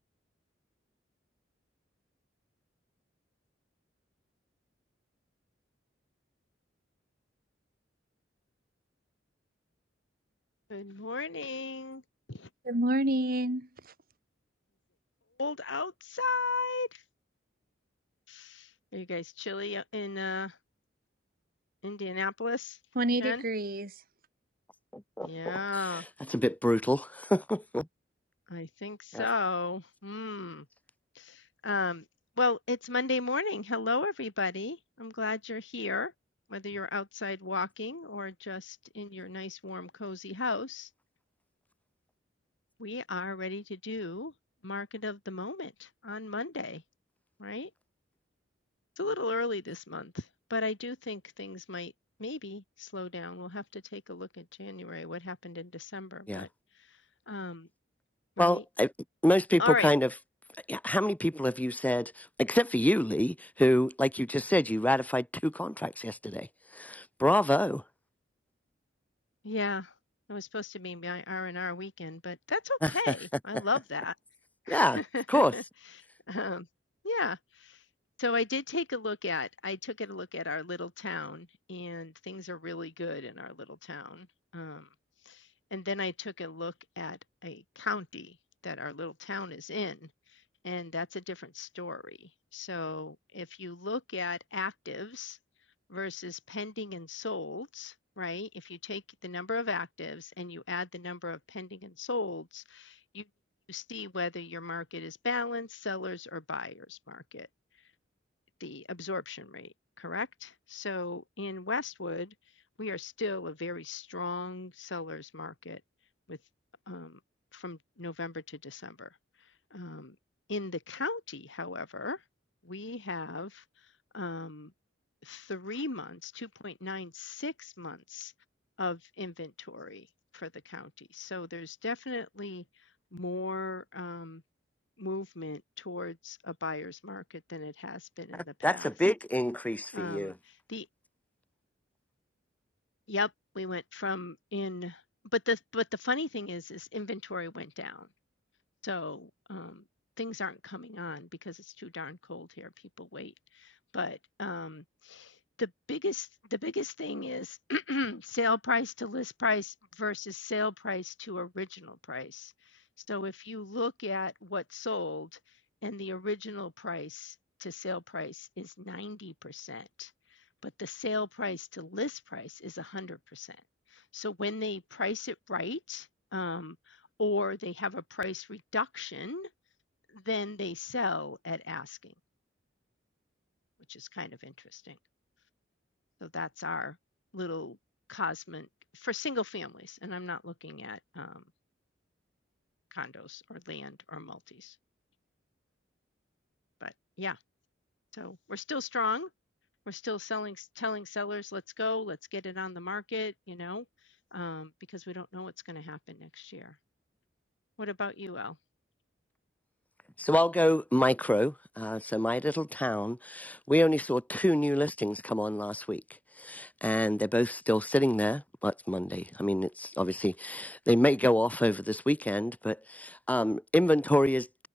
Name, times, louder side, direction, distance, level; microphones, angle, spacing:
voice 1, 10.7-12.0 12.3-12.5 15.4-17.0 18.3-20.6 21.8-22.8 23.2-23.4 25.2-26.1 28.5-30.7 31.2-32.0 32.4-36.1 36.5-40.9 42.8-44.3 44.6-46.8 47.4-47.7 49.0-51.9 52.2-56.5 57.3-57.7 58.4-58.6 59.6-59.9 69.4-69.9 70.3-74.1 74.7-75.6 76.3-76.7 77.0-77.8 78.2-84.3 84.5-84.9 85.3-88.4 88.6-90.1 90.6-95.4 95.9-103.2 103.7-107.5 108.6-112.3 112.8-115.8 116.3-116.4 116.9-117.2 117.5-119.1 119.7-120.2 120.5-122.2 122.6-123.6 124.1-124.7 125.2-128.3 128.8-130.1 130.3-132.6 133.1-134.4 135.0-138.9 139.9-140.3 140.7-140.9 143.1-145.0 145.3-148.1 148.8-149.8 150.2-152.7 153.0-153.3 153.6-162.5 163.1-165.3 165.8-167.3 167.6-170.1 170.6-173.6 173.9-179.5 180.1-182.1 183.9-185.0 186.2-187.0 187.3-187.8 188.1-188.7 188.9-191.4 192.9-194.7 196.8-196.9 197.2-197.4 198.1-199.3 199.9-203.8 204.3-206.7 207.8-208.6, left 3 dB, 80° left, 2.4 m, -35 dB
voice 2, 12.6-13.9 23.0-24.0, right 1 dB, 50° right, 5.4 m, -29 dB
voice 3, 24.9-25.6 25.9-26.0 26.3-27.9 29.1-29.2 56.3-56.4 58.4-58.9 59.2-60.1 60.7-66.5 66.7-67.8 72.8-73.1 74.7-75.0 75.3-75.5 138.6-140.3 210.2-216.0 216.4-224.7, left 1 dB, 10° left, 1.7 m, -27 dB
head